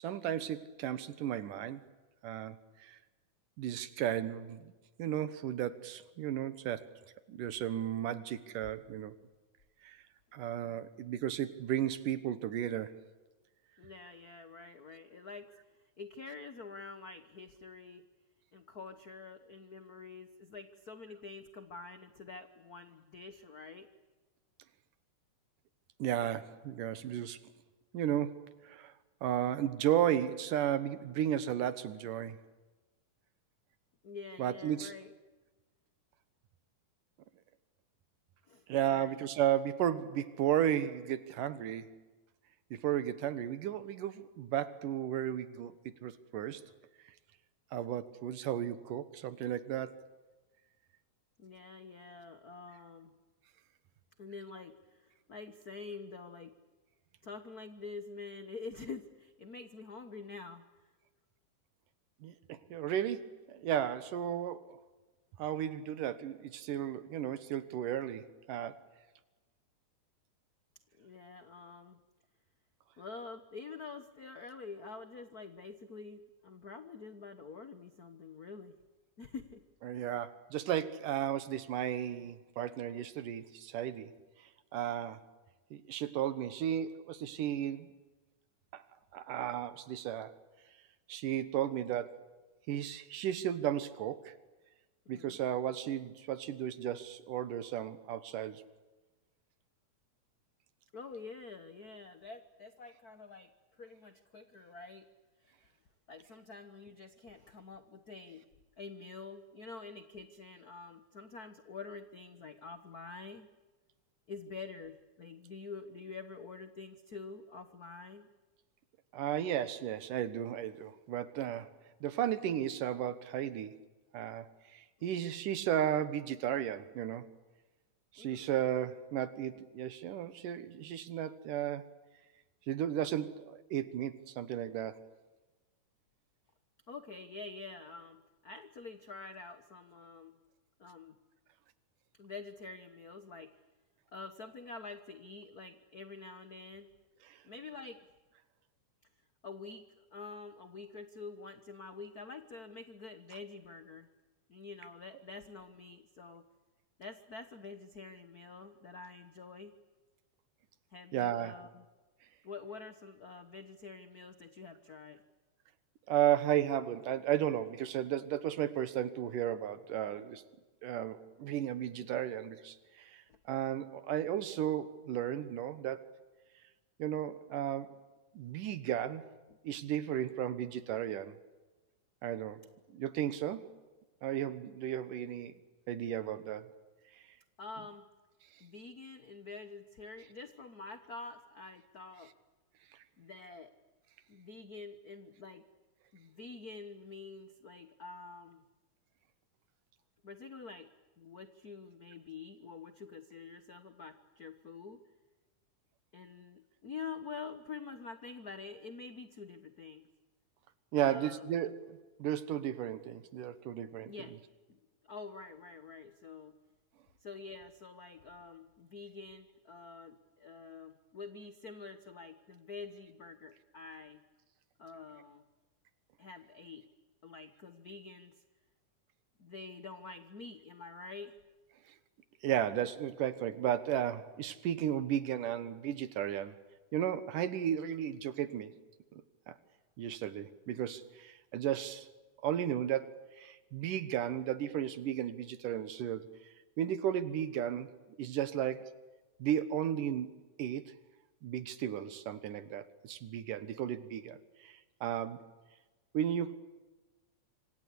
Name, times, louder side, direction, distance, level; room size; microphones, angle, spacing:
voice 1, 0.0-1.8 2.2-3.0 3.6-4.7 5.0-6.9 7.3-9.2 9.8-10.0 10.3-13.1 26.0-27.4 27.9-28.9 29.2-32.4 34.4-34.9 38.7-42.0 42.7-46.6 47.7-50.0 62.2-64.8 65.4-68.8 79.8-84.1 84.7-85.3 85.7-87.9 88.7-88.8 89.1-90.3 91.1-92.2 92.7-94.4 95.1-98.6 119.1-121.7 122.0-123.8 124.1-127.4 128.1-132.0 132.7-135.0 147.3-147.4 161.1-161.6 166.1-170.4 170.8-173.2 173.5-176.1 177.0-178.0 178.3-179.3 179.6-181.4 182.2-182.6 182.9-183.7 184.2-185.5 185.9-186.7 210.9-214.1 232.4-236.6 236.9-238.8 239.1-239.6 240.0-242.1 242.4-246.3 246.8-248.9 249.4-250.9 251.4-255.4 256.1-256.6, right 11 dB, 85° right, 2.9 m, -34 dB
voice 2, 13.8-18.0 18.5-23.9 34.0-35.1 38.5-39.2 51.4-53.2 54.2-56.5 57.2-60.6 70.9-72.0 73.0-78.7 79.2-79.6 95.0-95.4 100.9-103.5 103.8-105.1 105.4-105.7 106.1-108.5 108.8-113.5 114.3-118.3 128.2-128.5 136.9-140.4 140.8-141.2 142.2-143.6 144.1-146.9 147.4-148.1 149.4-154.1 154.5-156.4 157.0-159.7 160.9-161.8 162.4-165.2 173.3-173.4 187.6-188.0 188.6-192.3 193.2-193.7 194.3-195.6 196.1-198.6 200.2-200.9 201.2-205.0 206.1-210.1 211.0-211.5 214.0-214.3 214.7-214.8 215.0-216.5 217.2-224.2 224.8-225.4 226.2-226.9 227.2-228.4 229.4-231.3, left 4 dB, 90° left, 0.8 m, -47 dB
26.5 x 26.0 x 8.5 m
omnidirectional pair, 3.6 m